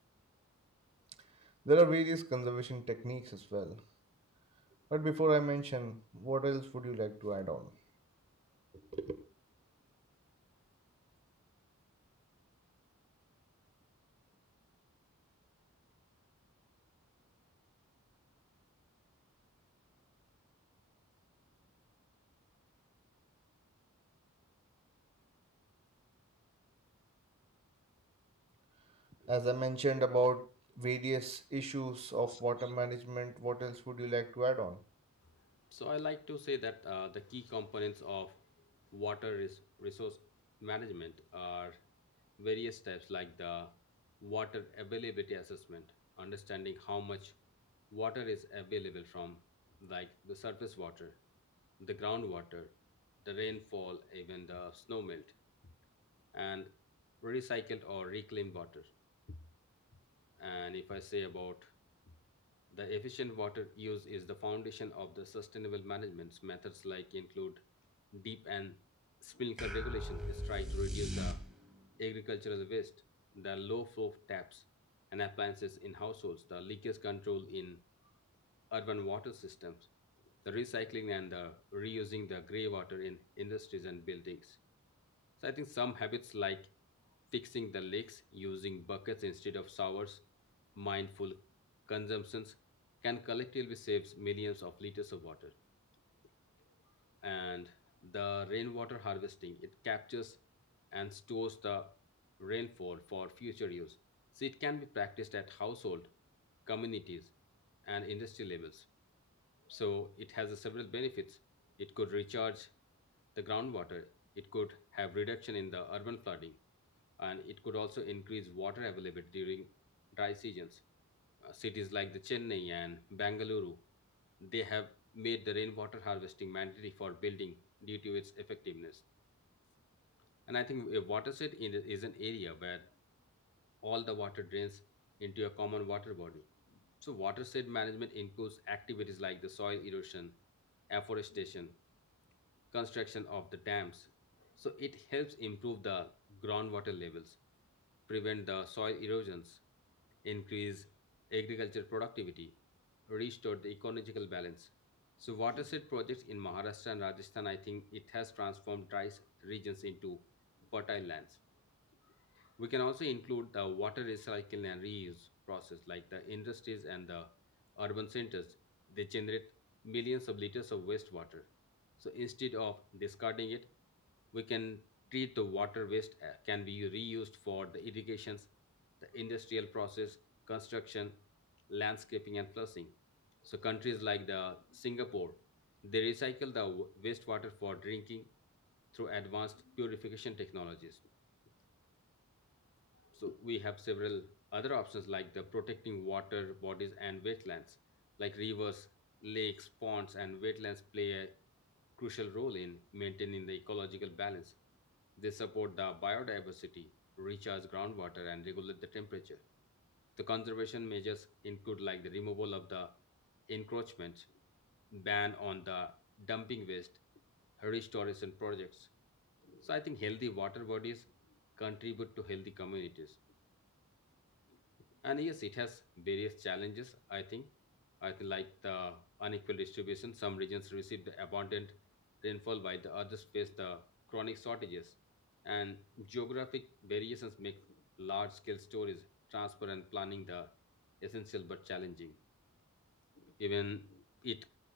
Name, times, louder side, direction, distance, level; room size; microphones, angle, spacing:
voice 1, 1.6-3.8 4.9-7.7 8.9-9.2 29.2-30.5 30.8-34.8, right 2 dB, 25° right, 1.1 m, -33 dB
voice 2, 35.7-38.4 38.9-40.2 40.6-41.8 42.4-43.7 44.2-45.9 46.2-47.3 47.9-49.4 49.8-51.1 51.8-52.7 53.3-55.2 56.3-56.7 57.2-58.9 60.4-61.7 62.7-67.6 68.1-68.7 69.2-71.4 72.0-72.9 73.3-74.6 75.1-77.8 78.7-79.8 80.5-84.6 85.4-86.7 87.3-90.2 90.8-91.4 91.9-92.5 93.0-95.5 97.2-97.8 98.0-100.4 100.9-101.9 102.4-104.0 104.4-106.1 106.7-107.3 107.8-108.8 109.7-111.4 111.8-112.7 113.4-116.6 117.2-119.7 120.2-120.8 121.4-123.8 124.4-129.0 130.5-132.9 133.8-134.8 135.2-136.4 137.0-140.3 140.9-141.7 142.7-144.1 144.6-147.3 148.1-149.6 150.2-150.9 151.3-152.5 153.1-154.7 155.2-160.2 160.7-161.3 162.6-167.3 167.8-168.6 168.9-169.5 169.8-171.4 172.0-173.7 174.3-174.8 175.1-178.4 179.0-180.2 180.5-181.1 181.7-182.9 183.4-185.4 185.8-188.3 188.9-191.0 193.1-197.7 198.2-198.9 199.2-201.3 202.0-204.5 205.2-206.9 207.2-209.4 210.2-212.9 213.5-214.2 214.9-216.9 217.6-218.9 219.4-221.0 221.6-223.1 225.0-227.5 228.0-231.8 232.2-234.9 235.4-237.6 238.0-239.1 239.3-240.5 241.0-242.2 243.2-244.5, left 4 dB, 55° left, 0.7 m, -40 dB
sound 1, 69.6-71.9, equal, 5° right, 1.9 m, -39 dB
19.0 x 13.5 x 2.3 m
head